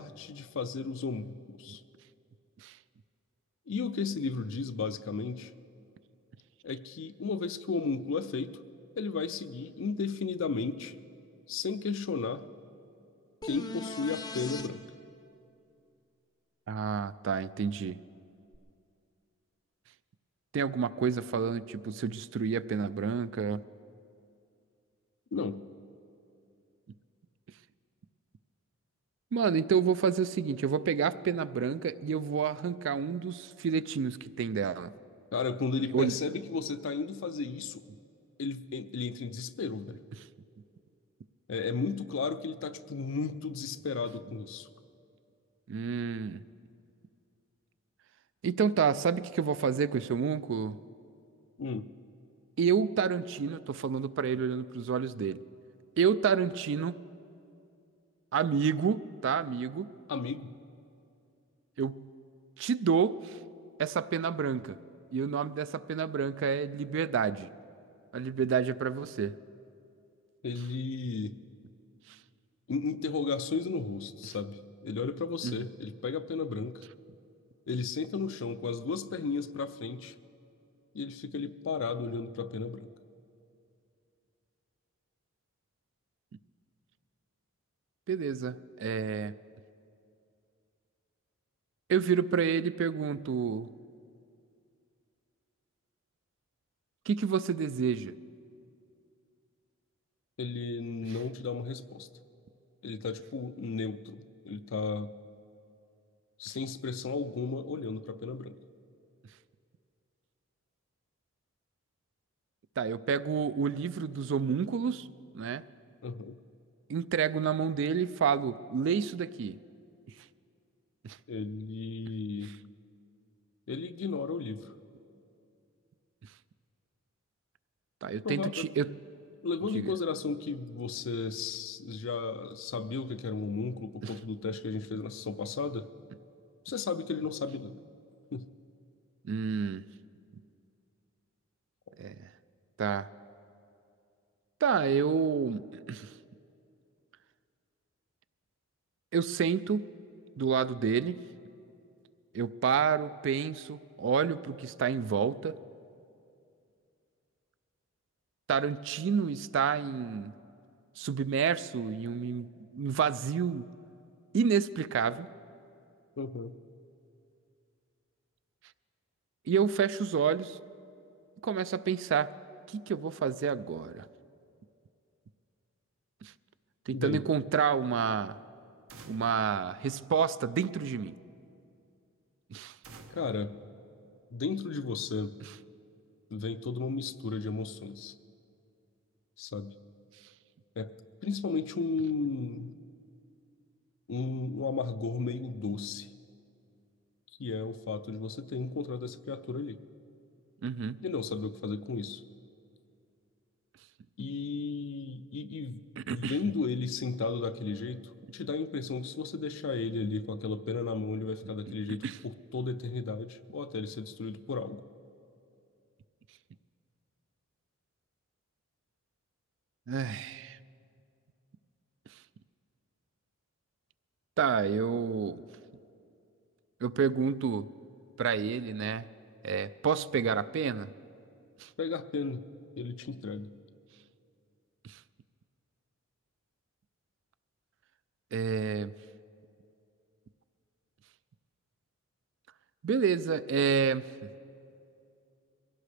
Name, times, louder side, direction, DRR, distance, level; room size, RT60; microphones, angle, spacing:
voice 1, 0.0-1.8 3.7-5.5 6.6-8.5 9.0-10.9 11.5-12.4 13.4-14.8 25.3-25.6 35.3-37.8 38.4-40.0 41.5-44.7 51.6-51.9 60.1-60.5 70.4-71.3 72.7-76.8 77.7-80.1 80.9-82.9 100.4-102.1 102.8-105.1 106.4-108.6 116.0-116.4 121.3-122.5 123.7-124.7 128.2-128.7 129.4-135.9 136.7-137.8 138.3-138.4 166.2-166.5 176.9-177.2 183.1-183.6 184.3-185.3 186.3-188.1 189.4-189.7 190.8-190.9 191.2-192.7 194.1-196.1 197.4-199.8 201.0-202.2 204.2-205.8 206.1-214.8 231.8-232.4 232.8-233.5, left 4 dB, 65° left, 13 dB, 0.4 m, -34 dB
sound 1, 13.4-14.7 18.5-18.6, left 2 dB, 20° left, 0.5 m, -39 dB
voice 2, 16.7-18.0 20.5-23.6 29.3-34.9 35.9-36.2 45.7-46.4 48.4-50.8 52.6-55.4 56.0-56.9 58.3-59.9 61.8-62.1 62.6-63.4 63.8-64.8 65.1-67.5 68.1-69.3 75.4-75.5 88.1-89.3 91.9-93.7 97.1-98.1 112.8-115.1 115.3-115.6 116.9-119.6 121.0-121.2 128.0-128.9 129.7-129.9 134.0-134.1 139.2-139.8 142.0-142.2 142.8-143.1 144.6-145.6 145.9-146.1 149.1-149.8 150.4-151.2 152.3-155.6 158.5-160.3 161.0-163.7 164.3-165.3 169.5-170.6 171.4-172.3 172.7-174.1 176.2-176.3 176.9-178.4 179.1-181.1 182.5-182.7 200.6-201.0 206.0-206.4 212.0-212.2 219.9-220.6 224.4-225.4 226.8-227.6 228.2-229.0 229.4-230.9 231.6-231.7 234.8-235.0 238.3-238.9 242.8-244.0, right 6 dB, 60° right, 17 dB, 0.3 m, -29 dB
sound 2, 178.9-180.7 182.8-184.6, right 3 dB, 75° right, 0.9 m, -53 dB
23.5 x 16.5 x 3.3 m, 2.5 s
head